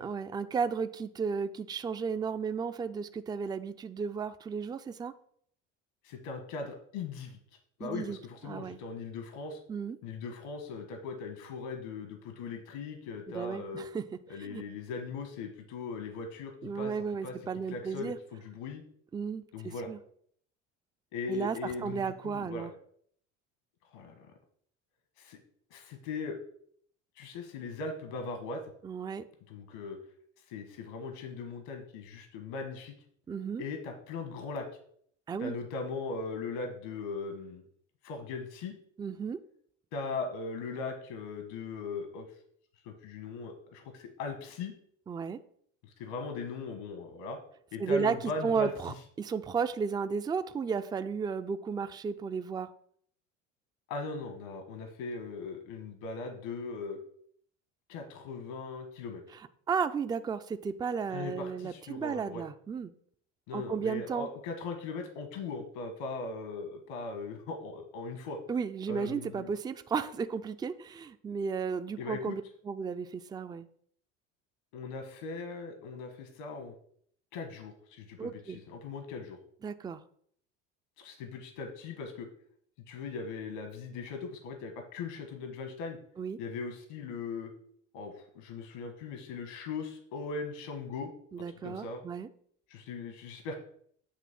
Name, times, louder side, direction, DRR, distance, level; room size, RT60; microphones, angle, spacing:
voice 1, 0.0-5.1 7.8-8.2 8.5-8.8 9.7-10.0 13.3-14.0 14.4-14.6 16.6-18.2 19.1-20.0 21.3-22.7 28.8-29.2 33.3-33.6 35.3-35.5 39.0-39.4 45.1-45.4 47.8-48.2 48.4-52.7 59.7-62.9 63.5-64.3 68.5-73.7 78.2-78.6 79.6-80.0 86.2-86.4 91.3-92.3, right 6 dB, 10° right, 11 dB, 0.4 m, -34 dB
voice 2, 6.0-7.4 7.8-9.6 10.0-13.9 14.3-16.9 17.2-17.4 17.7-18.8 19.5-19.9 21.1-22.7 23.9-24.3 25.2-25.4 25.7-26.4 27.2-28.6 29.5-30.0 30.5-32.9 33.6-34.7 35.4-37.6 38.0-38.7 39.9-42.3 42.8-44.7 45.8-47.4 47.7-48.7 53.9-57.0 57.9-59.2 61.1-62.4 63.5-68.4 68.9-69.5 72.0-72.4 74.7-76.7 77.3-79.4 81.0-82.3 82.9-86.0 86.4-87.5 87.9-91.1 91.4-92.0 92.7-93.5, left 4 dB, 70° left, 5 dB, 1.4 m, -39 dB
8.5 x 3.1 x 6.0 m, 0.63 s
hypercardioid pair, 80°, 36 cm